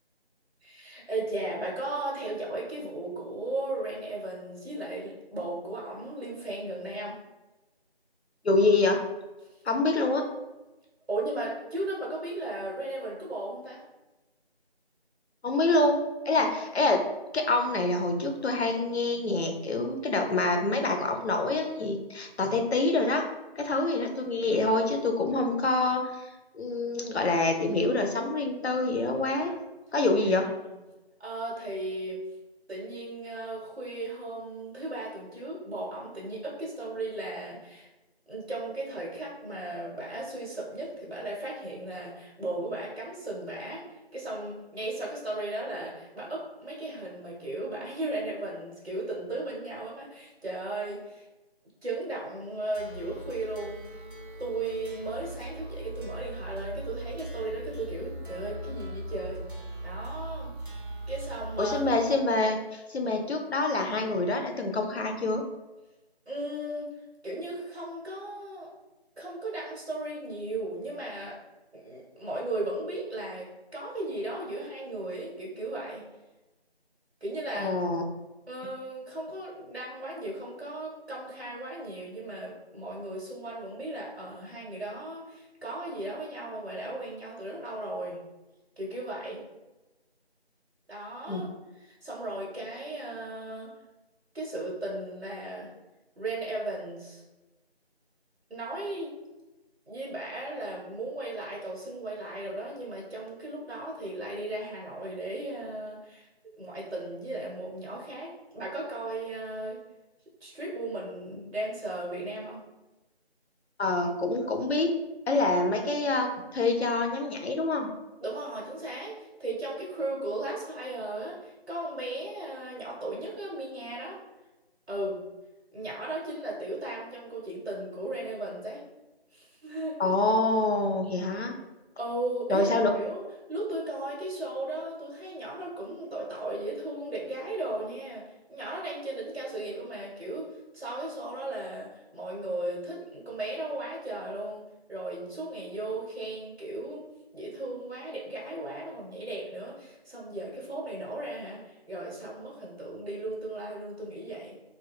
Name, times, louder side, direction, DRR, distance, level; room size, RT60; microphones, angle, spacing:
voice 1, 0.6-7.2 9.4-9.5 11.1-13.8 30.2-30.3 30.7-30.8 31.2-32.2 32.7-37.9 38.3-51.3 51.8-53.8 54.4-59.4 59.8-60.8 61.1-61.8 66.3-66.9 67.2-68.7 69.2-71.4 71.7-73.5 73.7-76.0 77.2-77.8 78.5-88.2 88.8-89.4 90.9-91.5 91.8-93.7 94.3-95.7 96.2-97.2 98.5-99.1 99.9-106.3 106.6-109.8 110.4-112.6 118.2-124.2 124.9-125.2 125.7-128.8 129.3-130.0 131.3-131.4 132.0-133.2 133.5-138.2 138.5-144.6 144.9-147.0 147.3-154.5, right 2 dB, 90° right, -5 dB, 1.0 m, -36 dB
voice 2, 8.4-9.0 9.7-10.3 15.4-16.0 16.3-17.0 17.3-23.3 23.6-26.0 26.5-29.5 29.9-30.5 61.6-65.4 77.6-78.0 91.3-91.5 113.8-114.9 115.3-117.9 130.0-131.6 132.5-132.9, left 2 dB, 80° left, 4 dB, 0.6 m, -26 dB
sound 1, 52.7-62.2, right 1 dB, 55° right, 0.6 m, -39 dB
2.3 x 2.2 x 3.4 m, 1.1 s
figure-of-eight pair, 175°, 32 cm